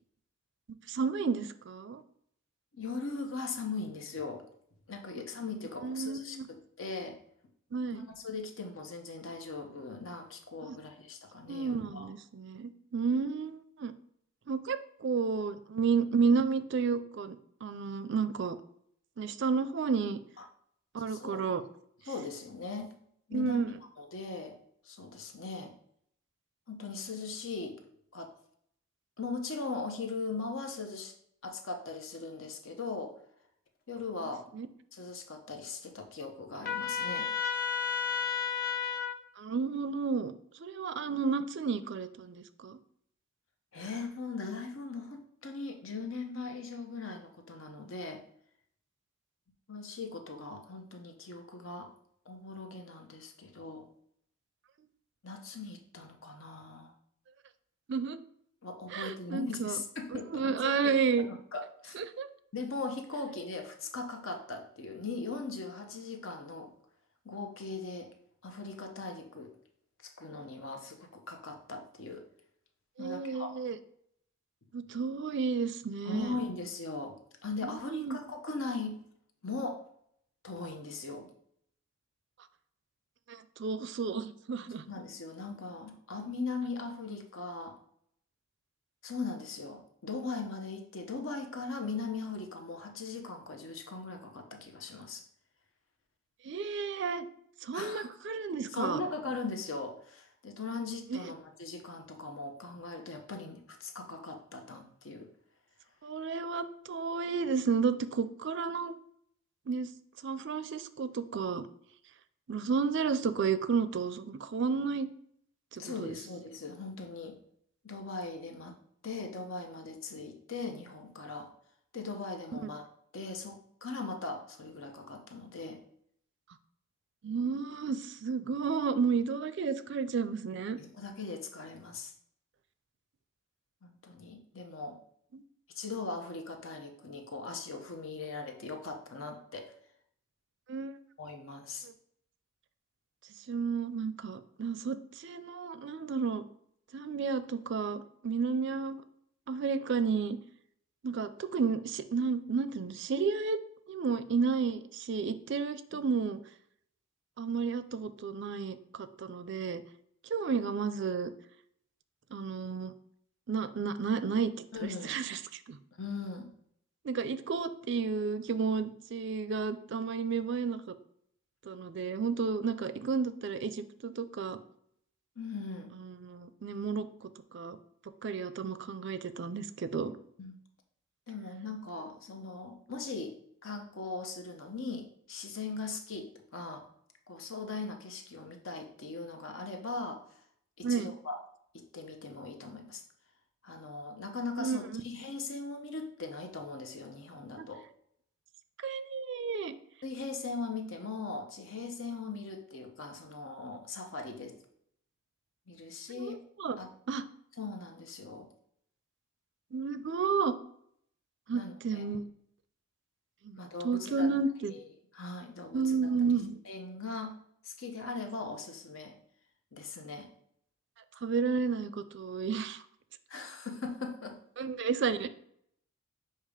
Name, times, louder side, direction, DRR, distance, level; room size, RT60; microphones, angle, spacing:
voice 1, 0.9-2.0 5.8-6.5 7.7-8.1 10.6-10.8 11.5-13.9 14.5-18.6 19.2-20.2 20.9-21.6 23.3-23.7 34.5-34.7 39.4-40.3 40.6-42.8 57.9-58.2 58.9-59.8 60.1-61.3 61.9-62.3 73.0-73.8 74.7-76.4 77.6-78.2 83.3-84.8 96.4-97.3 97.6-99.0 101.1-101.2 106.0-108.9 109.7-109.9 110.2-111.7 112.5-115.1 115.7-116.2 122.6-122.7 127.2-130.8 135.3-135.4 140.7-140.9 141.8-141.9 143.5-146.4 146.9-149.0 149.5-150.4 151.0-153.6 153.9-156.4 157.4-159.8 160.3-161.3 162.3-162.9 163.5-165.8 167.0-170.9 171.7-174.6 176.1-177.1 177.5-177.8 178.2-180.1 190.8-191.1 194.6-195.0 197.6-197.7 198.8-199.8 206.2-206.8 207.1-207.2 209.7-210.5 211.5-212.2 213.4-214.7 215.7-216.6 221.2-222.8 224.6-225.3, right 5 dB, 55° right, 12 dB, 0.4 m, -32 dB
voice 2, 2.7-4.4 4.9-7.2 7.9-12.1 20.4-20.5 21.1-21.5 22.1-23.0 23.3-23.6 24.0-24.6 24.8-25.7 26.7-27.8 28.1-28.3 29.2-31.1 31.4-33.2 33.9-34.4 34.9-37.3 43.7-48.2 49.7-51.9 52.3-53.9 55.2-56.9 58.6-60.9 61.2-62.0 62.5-66.7 67.2-68.1 68.4-69.5 70.0-72.2 73.0-73.6 76.0-77.2 77.4-79.0 79.4-79.8 80.4-81.3 84.9-87.8 89.0-95.2 97.7-98.1 98.7-105.3 115.8-117.4 117.8-118.8 119.0-121.5 121.9-122.9 123.1-125.8 130.8-132.1 133.8-135.0 135.8-139.7 141.2-141.9 155.9-156.1 164.7-165.2 166.0-166.5 175.4-175.9 180.4-180.6 181.3-186.8 187.3-190.2 190.8-191.4 191.7-193.0 193.6-197.8 200.0-204.6 205.7-206.4 206.8-206.9 207.6-208.5 211.5-212.1 213.5-214.3 214.7-214.9 215.1-216.0 216.6-219.2 219.7-220.3 223.3-224.4, left 4 dB, 70° left, 5 dB, 0.9 m, -39 dB
Trumpet, 36.6-39.2, left 7 dB, 45° left, 0.6 m, -32 dB
6.6 x 2.9 x 4.9 m, 0.68 s
head